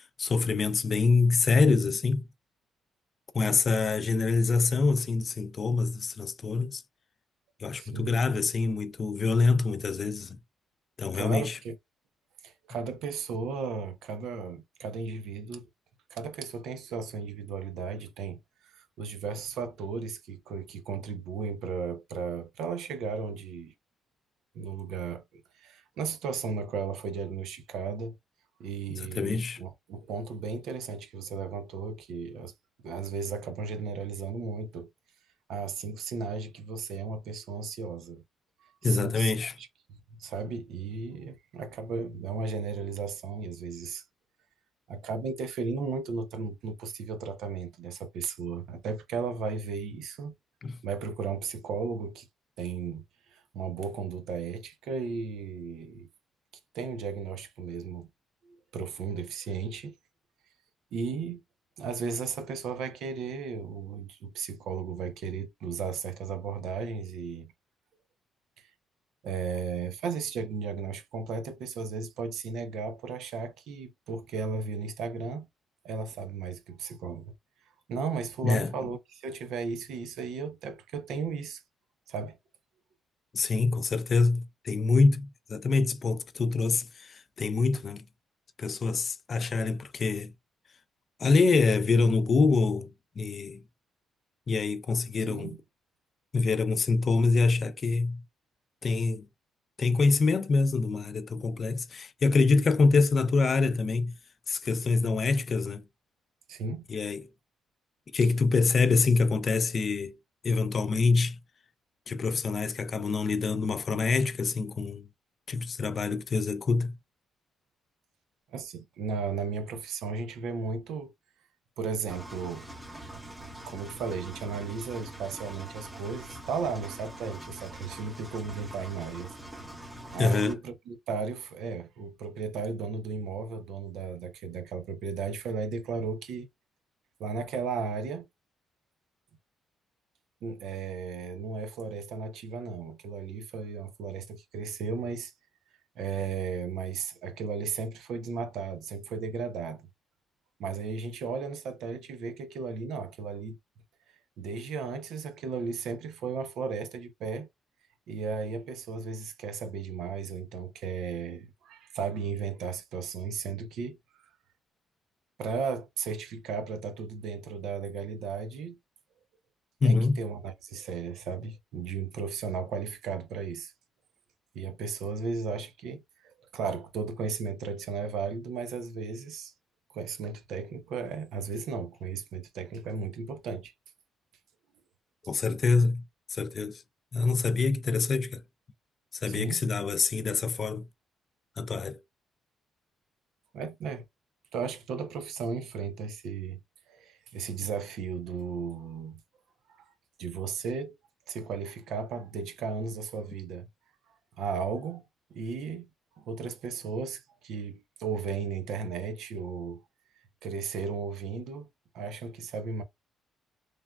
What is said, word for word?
sofrimentos bem sérios, assim, com essa generalização, assim, dos sintomas, dos transtornos. Eu acho muito Sim. grave, assim, muito violento muitas vezes. Então, Claro, realmente, porque cada pessoa, cada, cada indivíduo, cada pessoa tem sua, sua individualidade, tem os diversos fatores que, co- que contribuem para para ela chegar onde, no lugar, na situação na qual ela foi diagnosticada. E exatamente. um um ponto bem interessante que você levantou, que as- às vezes acabam generalizando muito. Há cinco sinais de que você é uma pessoa ansiosa. Cinco sinais, Exatamente. de que- sabe? E acaba, é uma generalização e às vezes acaba interferindo muito no, tra- no possível tratamento dessa pessoa. Até porque ela vai ver isso, vai procurar um psicólogo que tem uma boa conduta ética e que tem um diagnóstico mesmo profundo, eficiente. E às vezes essa pessoa vai querer, o, o psicólogo vai querer usar certas abordagens e é, fazer esse diag- diagnóstico completo. E a pessoa às vezes pode se negar por achar que, porque ela viu no Instagram, ela sabe mais do que o psicólogo. Não, mas fulano É, falou que se eu tiver isso e isso aí, eu, é porque eu tenho isso, sabe? sim, com certeza. Tem muito, exatamente esse ponto que tu trouxe. Tem muito, né? As pessoas acharem porque ali é, viram no Google e, e aí conseguiram ver alguns sintomas e achar que tem, tem conhecimento mesmo de uma área tão complexa. E acredito que aconteça na tua área também, essas questões não éticas, né? Sim. E aí, o que é que tu percebe assim que acontece eventualmente de profissionais que acabam não lidando de uma forma ética assim com o tipo de trabalho que tu executa? Assim, na, na minha profissão a gente vê muito, por exemplo, como eu te falei, a gente analisa espacialmente as coisas, tá lá no satélite, o satélite não tem como inventar imagens. Aí o Aham, proprietário, é, o proprietário, dono do imóvel, dono da, daque- daquela propriedade, foi lá e declarou que lá naquela área hum, é, não é floresta nativa, não. Aquilo ali foi uma floresta que cresceu, mas, é, mas aquilo ali sempre foi desmatado, sempre foi degradado. Mas aí a gente olha no satélite e vê que aquilo ali, não, aquilo ali, desde antes, aquilo ali sempre foi uma floresta de pé. E aí a pessoa às vezes quer saber demais, ou então quer, sabe, inventar situações, sendo que para certificar, para estar tudo dentro da legalidade, tem que ter uhum, uma análise séria, sabe? De um profissional qualificado para isso. E a pessoa às vezes acha que, claro, todo conhecimento tradicional é válido, mas às vezes conhecimento técnico é, às vezes não, conhecimento técnico é muito importante. com certeza, com certeza. Eu não sabia, que interessante, cara. Sabia que Sim, se dava assim, dessa forma, na tua área. é, né? Então acho que toda profissão enfrenta esse, esse desafio do, de você se qualificar para dedicar anos da sua vida a algo e outras pessoas que ou veem na internet ou cresceram ouvindo acham que sabem mais.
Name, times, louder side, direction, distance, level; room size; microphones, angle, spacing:
voice 1, 0.2-2.2 3.3-6.8 7.6-10.4 11.0-11.6 28.9-29.6 38.8-39.5 50.6-50.8 78.4-78.7 83.3-88.0 88.6-90.3 91.2-93.6 94.5-95.6 96.3-98.2 98.8-99.3 99.8-104.1 104.5-105.8 106.9-107.3 108.1-110.2 110.4-111.4 112.1-115.1 115.5-117.0 130.2-130.5 169.8-170.2 185.3-186.0 186.3-186.8 187.1-188.4 189.2-190.9 191.6-192.0, left 4 dB, 45° left, 0.4 m, -25 dB
voice 2, 7.8-8.2 11.1-11.8 12.4-15.7 16.1-23.7 24.5-28.2 28.6-32.5 32.8-34.9 35.5-38.2 38.6-44.0 44.9-50.3 50.8-52.3 52.6-53.0 53.3-56.1 56.7-58.1 58.7-59.9 60.9-61.4 61.8-67.5 68.6-68.7 69.2-75.5 75.8-77.3 77.9-81.6 82.1-82.4 95.2-95.6 106.5-106.9 118.5-121.1 121.8-122.6 123.7-129.3 130.1-136.5 137.2-138.3 140.4-145.3 146.0-149.9 150.6-153.6 154.4-157.5 158.1-164.0 165.4-168.8 169.8-173.7 174.5-179.5 179.9-183.7 189.3-189.6 193.5-194.0 194.5-196.6 196.9-199.2 199.7-199.9 200.2-200.9 201.3-203.7 204.4-205.0 205.3-205.9 206.2-209.8 210.4-211.7 211.9-212.8, right 5 dB, 85° right, 0.6 m, -35 dB
Engine, 122.1-130.5, right 1 dB, 15° right, 0.8 m, -44 dB
3.3 x 2.3 x 2.2 m
cardioid pair, 90°, 0 cm